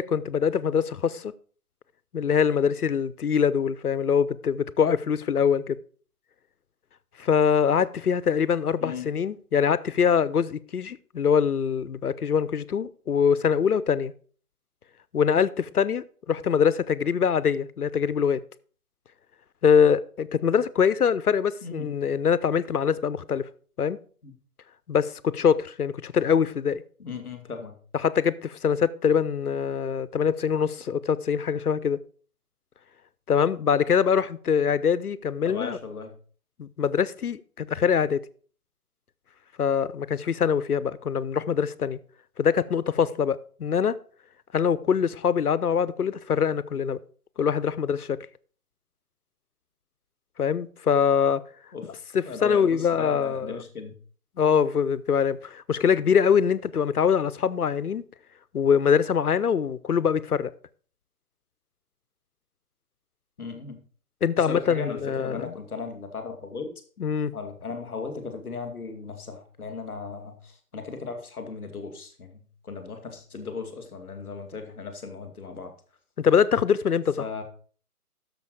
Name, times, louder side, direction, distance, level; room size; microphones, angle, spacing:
voice 1, 0.0-1.3 2.1-5.8 7.2-14.1 15.1-18.4 19.6-23.4 23.8-24.0 24.9-26.8 28.0-32.0 33.3-35.8 36.6-38.2 39.6-42.0 42.4-43.9 44.5-47.0 47.4-48.2 50.4-51.4 52.1-53.6 54.4-58.0 58.5-60.5 64.2-65.5 67.0-67.3 76.2-77.2, left 7 dB, 75° left, 0.8 m, -23 dB
voice 2, 27.0-27.7 35.4-36.1 51.7-52.0 52.2-53.9 63.4-63.8 64.4-66.7 67.3-75.7 77.2-77.4, left 4 dB, ahead, 0.7 m, -37 dB
11.0 x 6.9 x 4.8 m
hypercardioid pair, 160°, 45 cm